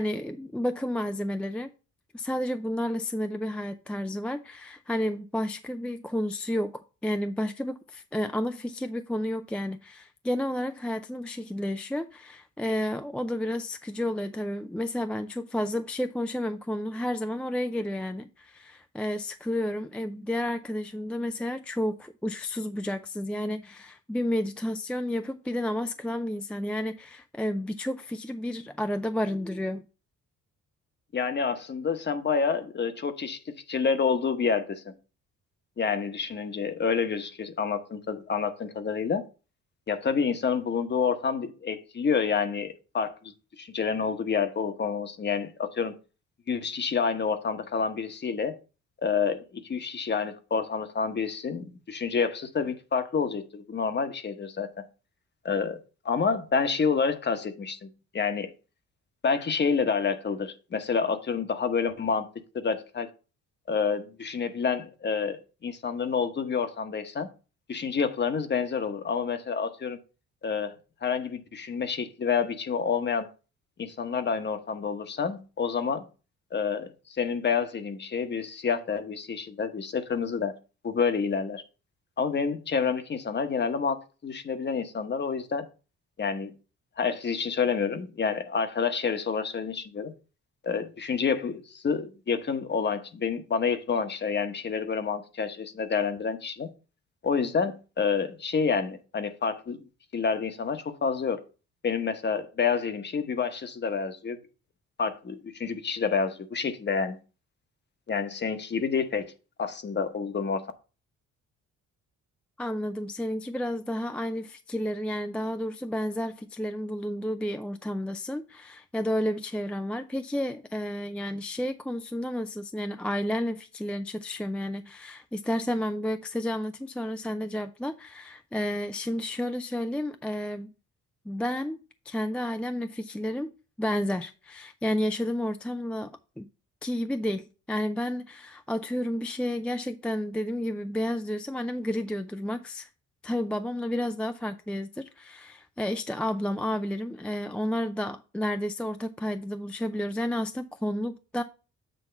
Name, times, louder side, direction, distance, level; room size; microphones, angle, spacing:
voice 1, 0.0-1.7 2.1-29.9 112.6-130.7 131.3-131.8 132.1-133.5 133.8-136.5 136.8-142.9 143.2-151.4, left 1 dB, 5° left, 0.3 m, -31 dB
voice 2, 31.1-33.4 33.7-34.9 35.8-39.2 39.9-45.9 46.5-48.6 49.0-54.7 55.4-55.8 56.0-58.5 59.2-62.3 62.5-63.1 63.7-67.3 67.7-70.0 70.4-70.8 71.0-73.3 73.8-76.0 76.5-80.5 80.8-81.6 82.2-85.7 86.2-86.5 87.0-90.1 90.6-96.7 97.2-99.9 100.1-101.4 101.8-104.4 105.0-107.2 108.1-109.3 109.6-110.7, left 5 dB, 35° left, 1.0 m, -28 dB
7.8 x 2.9 x 5.5 m
cardioid pair, 90°, 30 cm